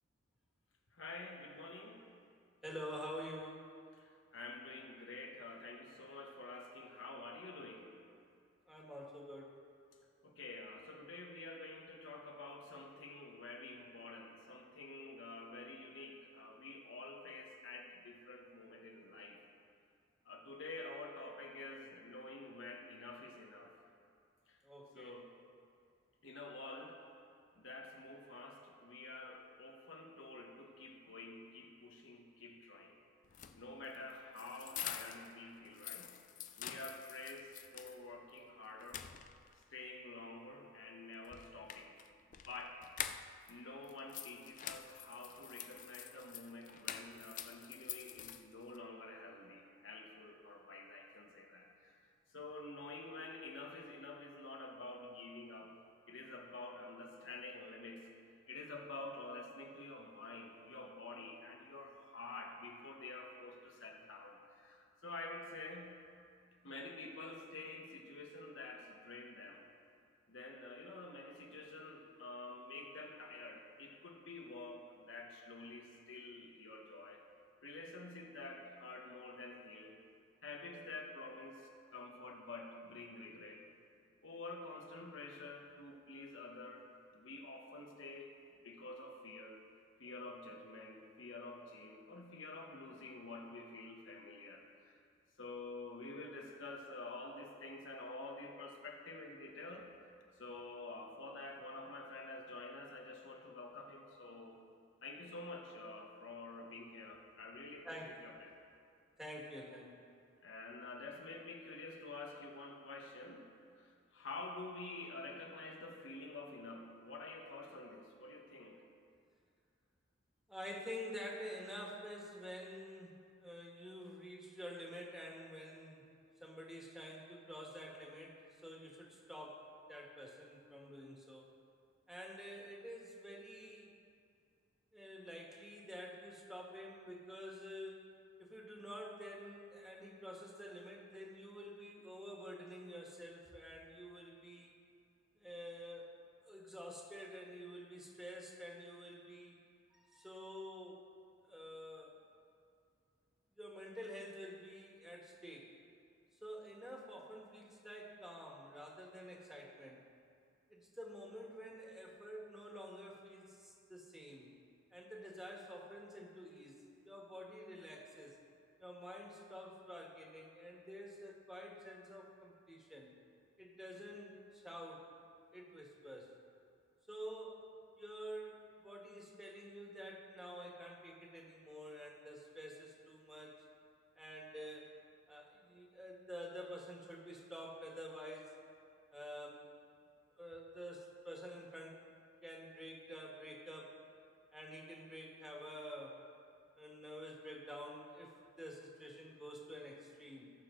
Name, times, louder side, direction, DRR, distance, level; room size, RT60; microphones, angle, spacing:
voice 1, 0.9-2.1 4.0-7.9 10.2-19.4 20.2-23.7 24.5-24.6 24.9-25.3 26.2-27.0 27.5-33.0 33.5-36.1 36.6-39.1 39.7-42.0 42.5-42.8 43.5-55.7 56.1-58.1 58.5-65.9 66.6-69.6 70.3-77.3 77.6-80.0 80.4-83.7 84.2-88.3 88.6-89.6 90.0-95.0 95.4-99.9 100.4-104.6 105.0-108.6 110.4-113.5 113.8-118.8, left 2 dB, 80° left, 1 dB, 1.2 m, -49 dB
voice 2, 2.6-3.7 8.7-9.5 24.6-25.1 36.8-36.9 107.8-108.2 109.2-110.0 120.5-126.1 126.4-131.4 132.1-133.9 134.9-138.0 138.4-144.7 145.4-146.1 146.4-149.6 149.9-151.0 151.4-152.1 153.6-155.7 156.4-160.0 160.7-164.5 164.9-168.3 168.8-173.1 173.6-175.1 175.5-176.3 177.1-177.6 178.0-183.6 184.1-184.9 185.3-188.5 189.1-189.6 190.4-192.0 192.4-194.0 194.5-196.2 196.8-200.4, equal, ahead, -3 dB, 1.6 m, -49 dB
sound 1, 33.2-35.3 35.7-38.0 38.4-38.5 38.8-39.6 41.2-43.5 43.8-48.8, left 10 dB, 40° left, 0.4 m, -47 dB
19.0 x 6.7 x 3.8 m, 2.3 s
head